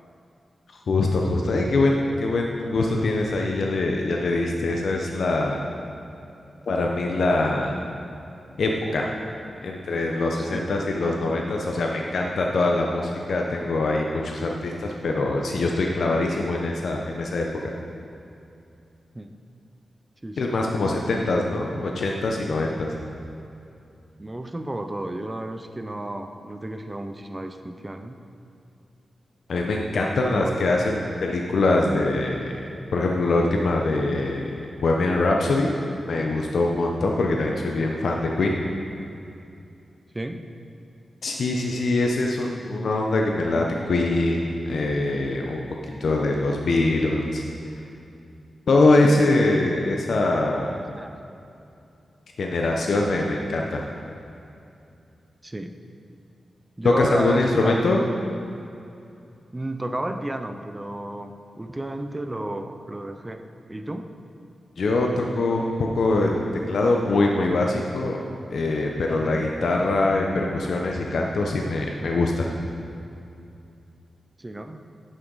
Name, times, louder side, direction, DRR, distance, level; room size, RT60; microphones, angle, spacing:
voice 1, 0.9-5.6 6.7-7.8 8.6-9.2 9.6-17.4 20.4-22.9 29.5-32.5 32.9-34.5 34.8-35.7 36.1-38.6 41.2-45.6 46.0-47.4 48.7-50.7 52.4-53.8 56.8-58.0 64.8-68.2 68.5-72.5, left 2 dB, 65° left, 0 dB, 0.7 m, -23 dB
voice 2, 20.2-20.7 24.2-28.2 29.9-30.7 40.1-40.4 51.0-51.1 55.4-55.8 56.8-58.1 59.5-64.1 69.2-69.5 74.4-74.8, right 1 dB, 15° right, 7 dB, 0.4 m, -32 dB
10.5 x 6.4 x 3.9 m, 2.6 s
wide cardioid pair, 155°, 0 cm